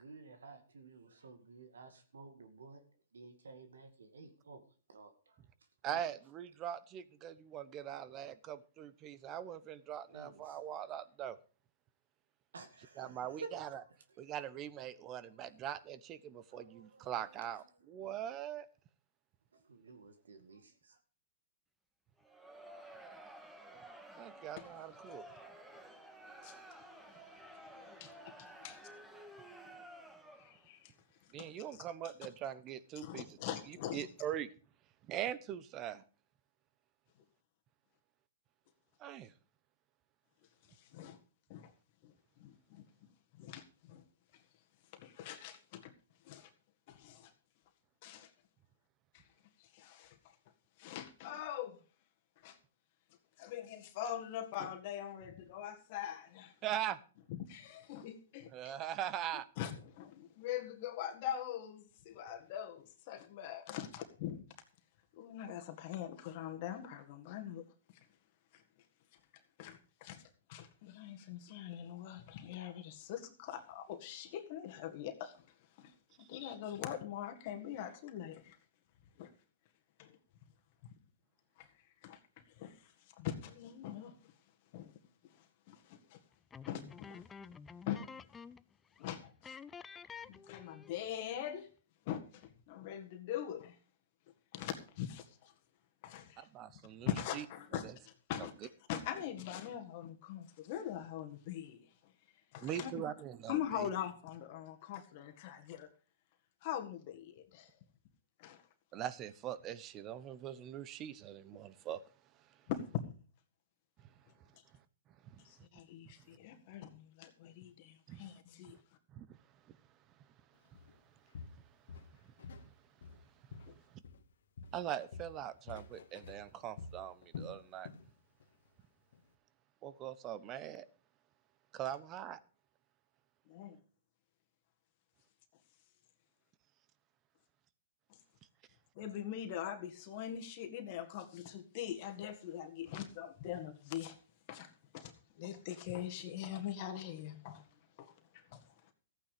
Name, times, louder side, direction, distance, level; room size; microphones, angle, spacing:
voice 1, 0.0-2.8 3.1-4.6 4.9-5.4 5.9-6.0 10.1-10.6 12.5-13.5 16.5-17.5 18.0-18.2 19.5-21.0, right 4 dB, 90° right, 2.1 m, -53 dB
voice 2, 5.8-11.4 13.0-13.8 14.2-18.7 24.2-25.3 31.3-33.3 33.9-34.5 35.1-36.0 39.0-39.3 56.6-57.0 58.5-59.5 76.2-76.3 96.4-97.4 97.8-97.9 102.6-103.9 108.9-112.0 115.2-115.4 118.1-118.3 119.1-119.4 119.7-119.8 122.6-122.7 123.5-123.6 123.9-124.0 124.7-127.9 129.8-130.9 131.7-132.4, right 10 dB, 30° right, 1.0 m, -42 dB
Crowd, 22.2-30.7, right 1 dB, 10° right, 1.6 m, -54 dB
voice 3, 24.6-24.9 26.0-29.2 30.4-30.9 31.4-31.8 33.0-34.1 40.7-41.2 41.5-41.7 42.0-42.1 42.4-42.9 43.4-44.0 44.3-44.4 44.9-45.9 46.2-46.5 46.9-47.3 48.0-48.3 49.1-49.2 49.6-50.2 50.8-51.8 52.4-52.6 53.4-56.5 57.3-58.7 59.6-64.4 65.2-68.0 68.5-68.6 69.6-70.2 70.5-75.4 75.8-78.6 79.2-79.3 80.0-80.2 81.6-82.2 82.6-84.3 84.7-84.9 85.2-86.2 86.7-87.3 87.9-88.3 89.0-89.6 90.2-91.7 92.1-93.8 94.5-95.5 96.0-96.5 97.0-102.1 102.5-103.1 103.5-105.9 106.6-107.8 108.4-108.6 112.7-113.0 115.4-118.8 123.7-123.8 133.5-133.8 139.0-144.2 144.5-147.7 148.0-148.9, left 10 dB, 45° left, 1.8 m, -43 dB
sound 1, 86.5-88.7 89.0-89.1 89.4-91.1, left 6 dB, 15° left, 0.5 m, -50 dB
Walk footsteps, 120.7-121.0 121.3-122.7 123.0-124.3 124.6-128.1 128.4-128.7 129.1-129.2, left 4 dB, 70° left, 1.6 m, -49 dB
14.5 x 9.2 x 5.1 m
hypercardioid pair, 135°, 0 cm